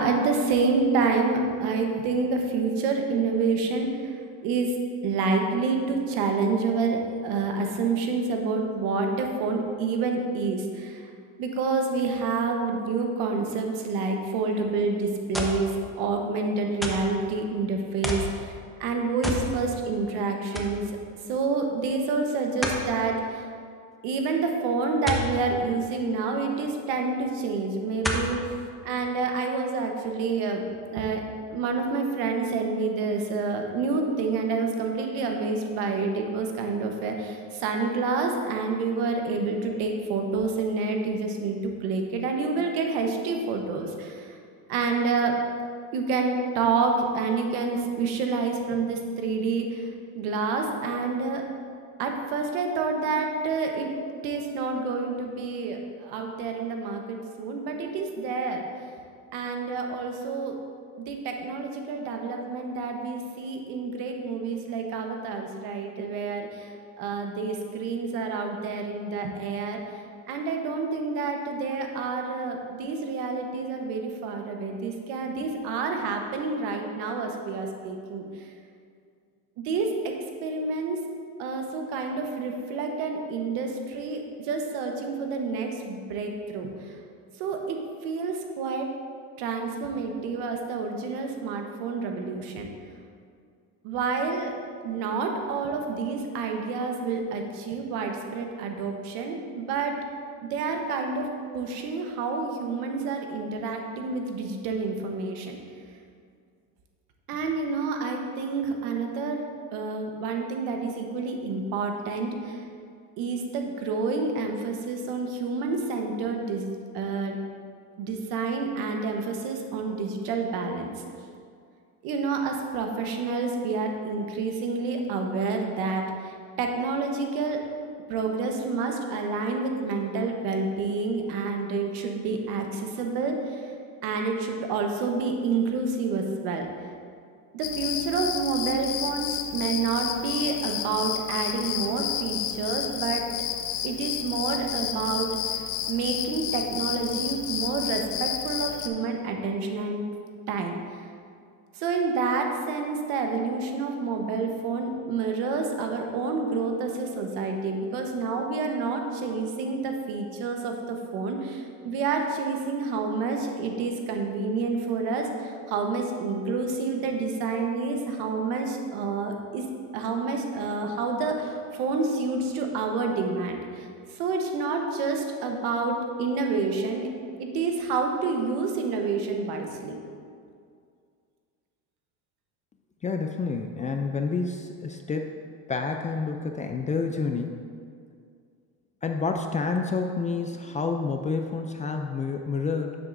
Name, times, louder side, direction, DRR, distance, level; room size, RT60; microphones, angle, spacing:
voice 1, 0.0-4.1 4.4-4.7 5.0-11.1 11.4-15.7 16.0-18.5 18.8-20.9 21.3-23.4 24.0-28.4 28.8-30.6 30.9-31.2 31.5-44.3 44.7-45.4 45.9-49.9 50.1-51.4 52.0-53.9 54.2-58.7 59.3-60.5 61.1-69.8 70.3-78.3 79.6-80.1 80.4-81.0 81.4-86.7 87.4-88.9 89.4-92.7 93.8-94.5 94.8-99.9 100.5-101.3 101.5-105.6 107.3-109.4 109.7-112.6 113.2-117.4 118.0-120.9 122.0-127.6 128.1-133.7 134.0-136.7 137.5-143.2 143.8-145.6 145.9-150.0 150.5-150.8 151.7-169.6 169.9-173.9 174.1-177.1 177.4-180.0, right 4 dB, 75° right, 3 dB, 1.1 m, -28 dB
sound 1, 15.3-15.7 16.8-17.1 18.0-18.3 19.2-19.5 19.9-20.0 20.5-20.8 22.6-22.9 25.1-25.3 26.8-26.9 28.0-28.3 29.0-29.1, equal, ahead, 0.9 m, -29 dB
sound 2, 137.6-148.9, left 10 dB, 80° left, 0.7 m, -31 dB
voice 2, 183.0-185.4 185.7-187.5 189.0-193.0, left 4 dB, 20° left, 5 dB, 0.3 m, -29 dB
9.5 x 7.5 x 2.6 m, 2.2 s
supercardioid pair, 110°, 38 cm